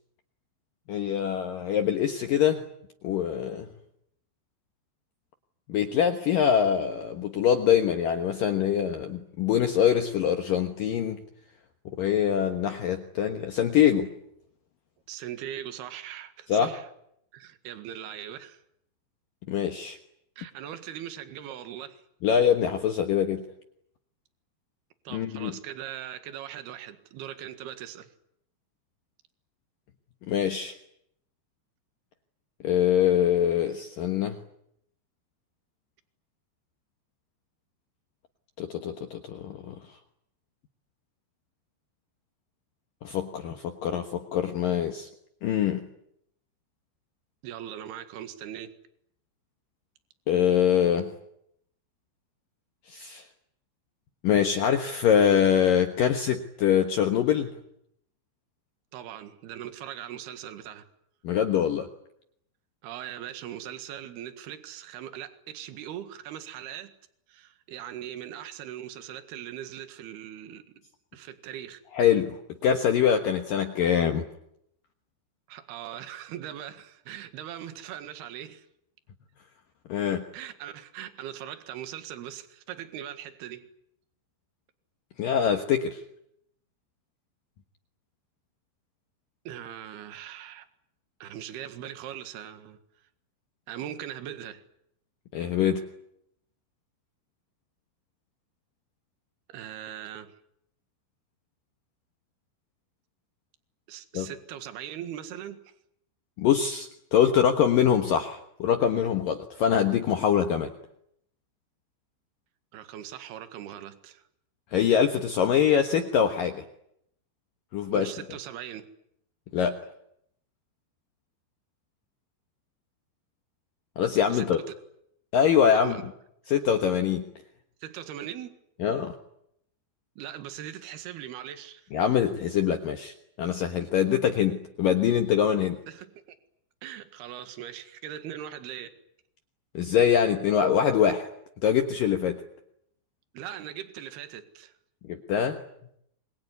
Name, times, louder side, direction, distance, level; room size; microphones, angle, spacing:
voice 1, 0.9-2.6 3.0-3.7 5.7-11.2 12.0-14.1 16.5-16.7 19.5-20.0 22.2-23.5 25.1-25.6 30.3-30.7 32.6-34.4 38.6-39.8 43.0-45.1 45.4-45.9 50.3-51.1 52.9-53.2 54.2-57.5 61.2-61.9 71.9-74.2 79.9-80.2 85.2-86.0 95.3-95.8 104.1-104.3 106.4-110.7 114.7-116.6 117.7-118.1 119.5-119.8 124.0-124.6 125.3-126.0 126.5-127.3 128.8-129.1 131.9-135.8 139.7-141.3 141.6-142.4 145.0-145.6, left 9 dB, 65° left, 2.3 m, -24 dB
voice 2, 15.1-16.9 17.3-18.6 20.4-22.0 25.1-28.1 47.4-48.7 58.9-60.9 62.8-66.9 67.3-70.8 71.1-71.8 75.5-78.7 80.3-83.7 89.5-90.7 91.2-92.8 93.7-94.6 99.5-100.4 103.9-105.7 112.7-114.2 117.9-118.9 124.3-124.8 125.7-126.0 127.8-128.5 130.2-131.9 135.9-136.4 136.8-138.9 143.3-144.7, right 11 dB, 65° right, 3.5 m, -40 dB
26.0 x 22.0 x 9.6 m
omnidirectional pair, 5.5 m